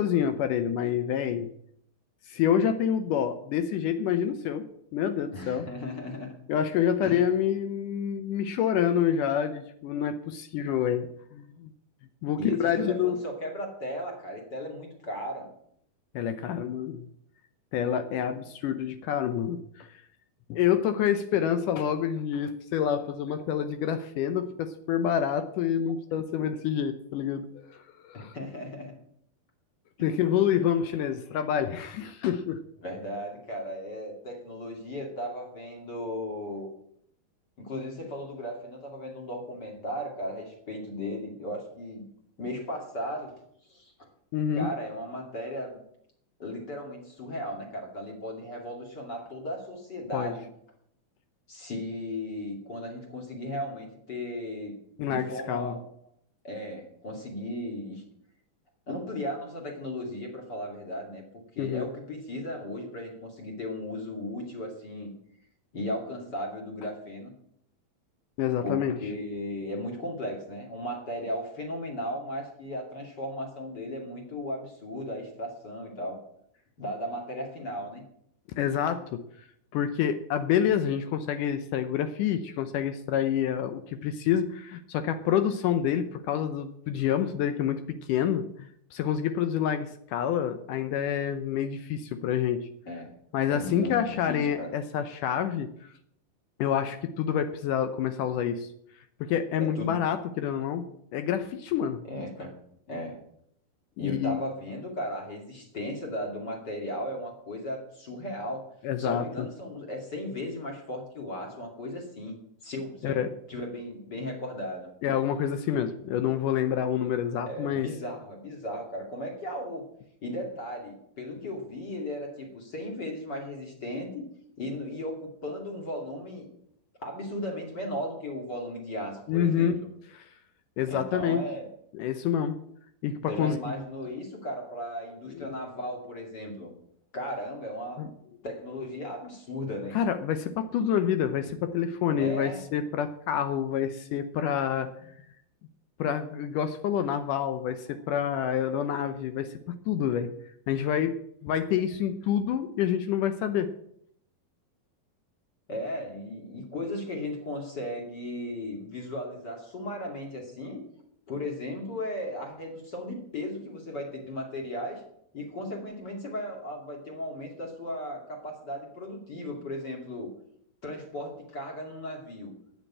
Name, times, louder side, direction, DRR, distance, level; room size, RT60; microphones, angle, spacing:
voice 1, 0.0-1.5 2.3-4.6 4.9-5.7 6.5-11.7 12.2-13.2 16.1-17.1 17.7-20.0 20.5-28.3 30.0-32.6 44.3-44.7 50.1-50.3 55.0-55.8 61.6-61.9 68.4-69.0 78.6-79.2 79.7-92.7 93.3-95.7 96.6-98.7 99.2-100.9 101.1-102.0 104.0-104.4 108.8-109.3 113.0-113.3 115.0-117.9 129.3-129.8 130.1-130.3 130.8-131.4 131.9-132.6 133.0-133.8 135.3-135.5 138.0-138.1 139.9-144.9 146.0-149.6 149.9-150.3 150.7-151.2 151.4-153.7, left 9 dB, 75° left, 10 dB, 2.1 m, -27 dB
voice 2, 5.3-6.3 7.0-7.2 12.4-15.5 23.3-23.4 28.1-28.9 32.8-36.7 37.6-42.1 42.4-43.3 43.7-43.9 44.6-45.8 46.4-50.4 51.5-54.7 55.1-55.8 56.4-58.0 58.9-65.1 65.7-67.3 68.6-76.2 76.8-78.0 92.9-93.1 93.5-94.8 99.6-100.0 102.0-102.5 102.9-103.2 104.0-108.7 109.0-113.2 113.5-114.9 117.5-119.8 120.2-124.3 124.6-126.5 127.0-129.8 130.9-131.7 133.3-136.7 137.1-138.1 138.4-140.0 142.2-142.6 155.7-160.8 161.3-165.0 165.3-170.3 170.8-172.5, left 1 dB, 30° left, 1 dB, 2.8 m, -36 dB
10.5 x 8.8 x 8.5 m, 0.70 s
omnidirectional pair, 4.3 m